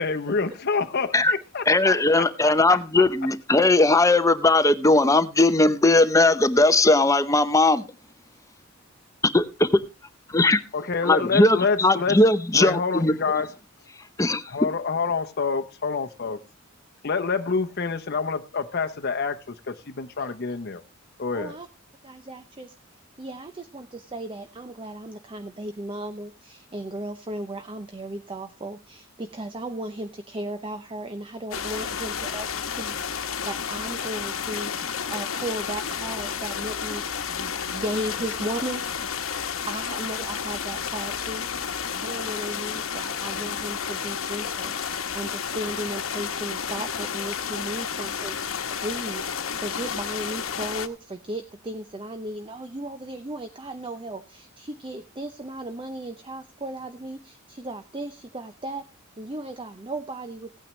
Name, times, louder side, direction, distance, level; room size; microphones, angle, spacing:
voice 1, 0.0-1.9 2.4-3.0 10.7-12.2 12.5-13.5 14.5-16.4 17.0-20.8 21.2-21.6, left 5 dB, 50° left, 0.8 m, -27 dB
voice 2, 1.7-7.8 9.3-9.4 10.3-10.6 11.1-13.1 14.2-14.4, left 2 dB, 15° left, 0.7 m, -19 dB
voice 3, 21.3-21.7 22.0-22.7 23.2-39.2 39.6-49.3 49.6-58.8 59.2-60.6, right 1 dB, 25° right, 0.7 m, -35 dB
sound 1, 31.5-50.9, left 7 dB, 85° left, 1.1 m, -31 dB
17.0 x 9.0 x 3.2 m
head